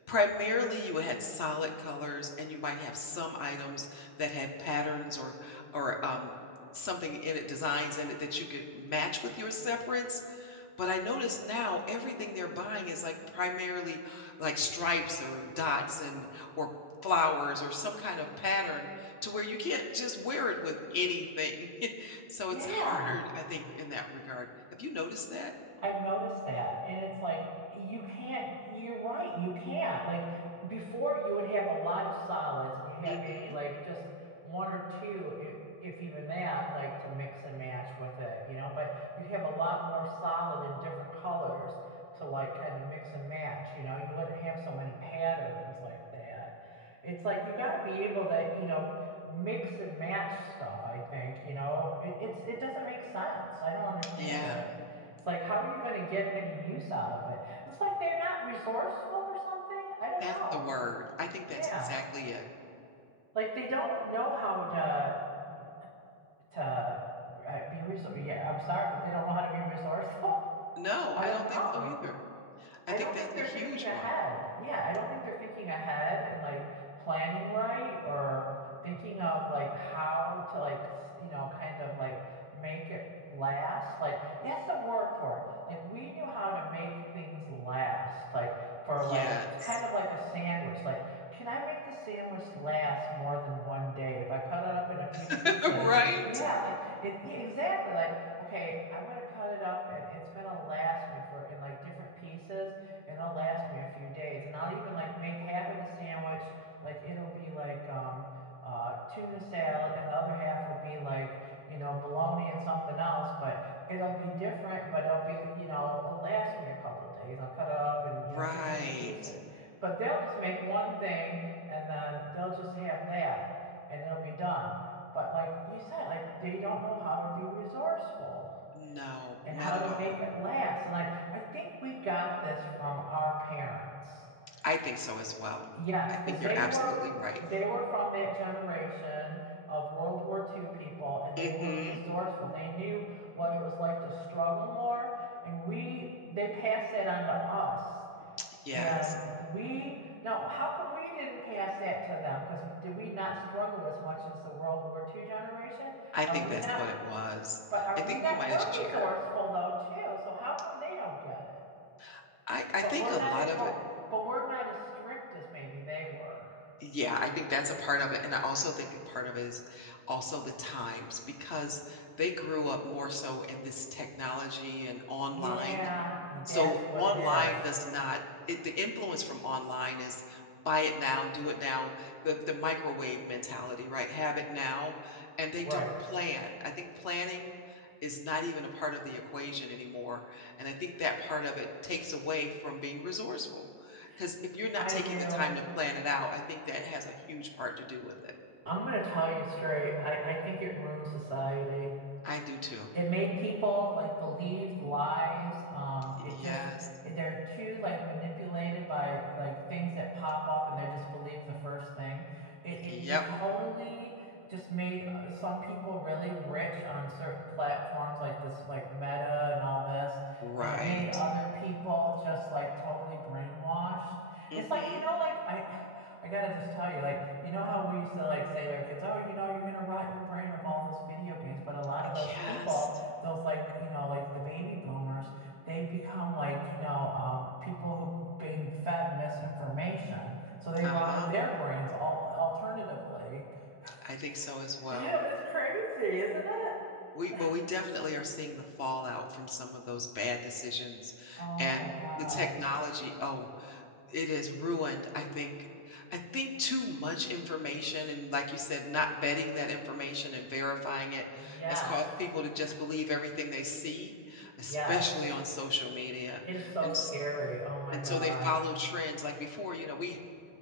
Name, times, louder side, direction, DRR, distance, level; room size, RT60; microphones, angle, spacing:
voice 1, 0.1-6.3 6.7-16.7 17.0-24.5 24.8-25.5 33.0-33.6 54.2-54.7 60.2-61.6 61.9-62.4 70.8-72.1 72.6-74.1 89.1-89.5 95.3-96.3 118.3-119.3 128.7-130.1 134.6-135.7 136.4-137.4 141.4-142.0 148.6-149.0 156.1-157.6 158.1-159.0 162.0-162.2 162.5-163.7 166.8-175.9 176.5-178.2 178.5-198.3 202.2-202.9 206.2-206.8 212.9-213.2 220.4-221.0 224.5-225.0 232.1-232.7 240.8-241.3 244.0-245.2 247.1-251.9 252.1-255.5 255.8-267.1 267.9-270.2, left 3 dB, 75° left, 3 dB, 1.3 m, -35 dB
voice 2, 22.5-23.2 25.8-27.4 27.7-35.5 35.8-41.7 42.1-60.7 61.5-61.9 63.3-65.2 65.5-65.6 66.5-67.0 67.4-70.4 71.1-71.9 72.9-78.5 78.8-80.8 81.2-83.0 83.3-85.4 85.7-89.3 89.6-95.9 96.3-108.3 108.6-121.4 121.7-123.5 123.9-124.8 125.1-128.6 129.4-134.3 135.8-137.0 137.4-148.0 148.7-156.8 157.7-161.5 162.8-163.7 164.1-166.5 175.3-177.5 185.7-185.9 194.1-194.2 194.7-195.4 198.7-201.9 202.9-206.6 207.0-243.4 243.8-244.5 244.9-246.7 247.3-247.5 251.4-252.5 261.4-261.9 264.7-265.0 266.4-268.5, right 1 dB, 85° right, -6 dB, 2.1 m, -35 dB
28.5 x 9.9 x 3.3 m, 2.7 s
omnidirectional pair, 1.1 m